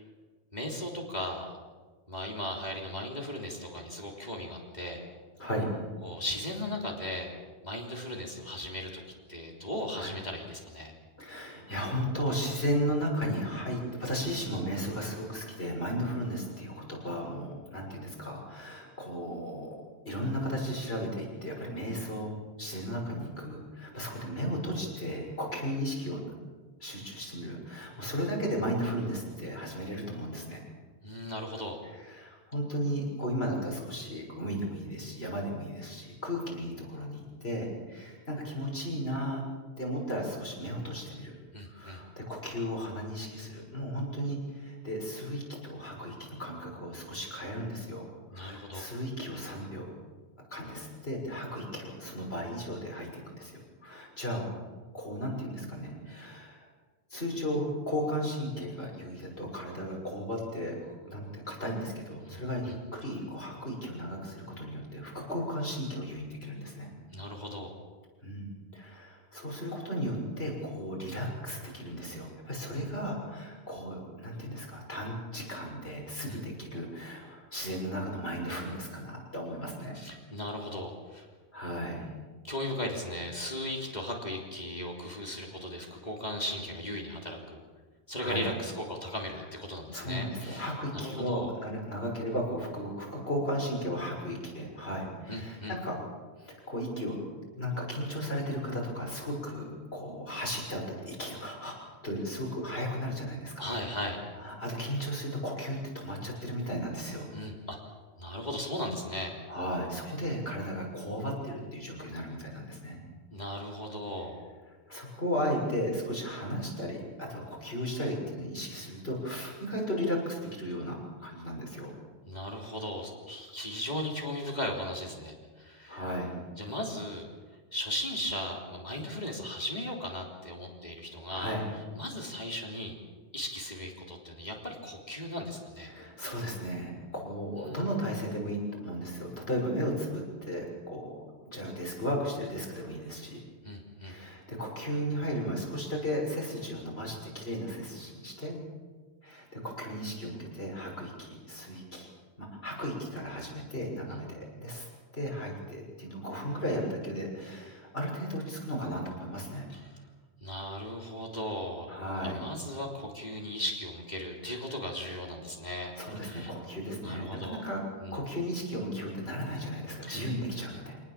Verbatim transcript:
瞑想とか、まあ、今流行りのマインドフルネスとかにすごく興味があって、はい。こう自然の中でマインドフルネスを始める時って、どう始めたらいいんですかね？いや、本当自然の中に入って私自身も瞑想がすごく好きで、マインドフルネスっていう言葉も、なんていうんですか、こう、いろんな形で調べていって、やっぱり瞑想、自然の中に行く、ま、そこで目を閉じて呼吸に意識を集中してみる。もうそれだけでマインドフルネスって始めれると思うんですね。うん、なるほど。本当にこう今だったら少し海でもいいですし、山でもいいですし、空気のいいところに行って、なんか気持ちいいなって思ったら少し目を閉じてみる。うんうん。で、呼吸を鼻に意識する。もう本当に、で、吸う息と吐く息の感覚を少し変えるんですよ。なるほど。吸う息をさんびょうかんで吸って、で、吐く息をその倍以上で吐いていくんですよ。じゃあ、こうなんて言うんですかね、通常交感神経が優位だと体がこわばってなんて硬いんですけど、それがゆっくりこう吐く息を長くすることによって副交感神経を優位にできるんですね。なるほど。うん、そうすることによってこうリラックスできるんですよ。やっぱりそれがこうなんていうんですか、短時間ですぐできる自然の中のマインドフルネスかなと思いますね。なるほど。はい。興味深いですね。吸う息と吐く息を工夫することで副交感神経が優位に働く。それがリラックはい。ス効果を高めるってことなんですね。そうなんですよ。吐くなる息ほど。をなる長ければ、こう、副副交感神経は吐く息で、はうんい。なんうん。か、こう息を、なんか緊張されてる方とか、すごくこう走った後に息がはっというすごく速くなるじゃないですか。はいはい。あと緊張すると呼吸って止まっちゃってるみたいなんですよ。うん。あ、なるほど、そうなんですね。はい。そこで体がこわばってるっていう状況になるみたいなんですね。なるほど。そこをあえて少し離したり、あとは呼吸をしたりっていうのを意識すると、意外とリラックスできるような感じなんですよ。なるほど。ひ非常に興味深いお話ですね。はい。じゃ、まず、初心者、ま、マインドフルネスを始めようかなって思っている人が、はい。まず最初に意識すべきことっていうのはやっぱり呼吸なんですかね？そうですね。こう、どの体勢でもいいと思うんですよ。例えば目をつぶって、こう、じゃあデスクワークしてるデスクでもいいですし、うんうん。で、呼吸に入る前少しだけ背筋を伸ばしてきれいな背筋にして、で、呼吸に意識を向けて吐く息、吸う息、まあ、吐く息から始めて長めで、で、吸って吐いてっていうのをごふんくらいやるだけで、ある程度落ち着くのかなと思いますね。なるほど。え、まはずは呼吸に意識を向けるっていうことが重要なんですい。ね。そうですね、呼吸ですね。なるほなかなど。か呼うん。吸に意識を向けようってならないじゃないですか。自由にできちゃうので。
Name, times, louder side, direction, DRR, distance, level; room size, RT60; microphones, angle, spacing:
voice 1, 0.5-1.5 2.1-5.0 6.0-7.4 7.6-9.0 9.3-11.0 31.0-31.8 41.5-42.0 48.3-48.8 62.3-62.8 67.1-67.7 76.3-76.4 79.9-81.3 82.4-87.6 88.1-91.5 95.3-95.7 103.6-104.2 107.3-107.8 108.2-109.3 113.3-114.5 122.3-126.1 126.6-127.3 127.7-131.6 132.0-133.0 133.3-135.9 137.5-137.8 143.6-144.1 154.1-154.2 159.7-159.8 160.4-162.0 162.2-166.5 167.0-167.6 168.0-168.2 170.0-170.2, left 1 dB, 40° left, 0 dB, 3.6 m, -37 dB
voice 2, 5.4-5.7 10.0-10.1 11.2-19.8 20.1-22.3 22.6-26.2 26.8-30.7 32.0-39.4 39.8-41.3 41.7-48.0 48.3-49.9 50.5-54.5 54.9-56.7 57.1-66.9 68.2-80.0 81.5-82.1 88.2-88.5 89.9-96.0 96.4-97.2 97.6-103.7 104.4-107.3 109.5-113.0 114.9-121.9 125.9-126.4 131.3-131.7 135.9-143.4 144.0-148.6 149.2-152.1 152.4-154.9 155.1-159.7 161.9-162.5 165.8-167.8 168.1-171.0, equal, 65° left, -1 dB, 6.9 m, -35 dB
26.5 x 19.0 x 7.5 m, 1.4 s
omnidirectional pair, 1.1 m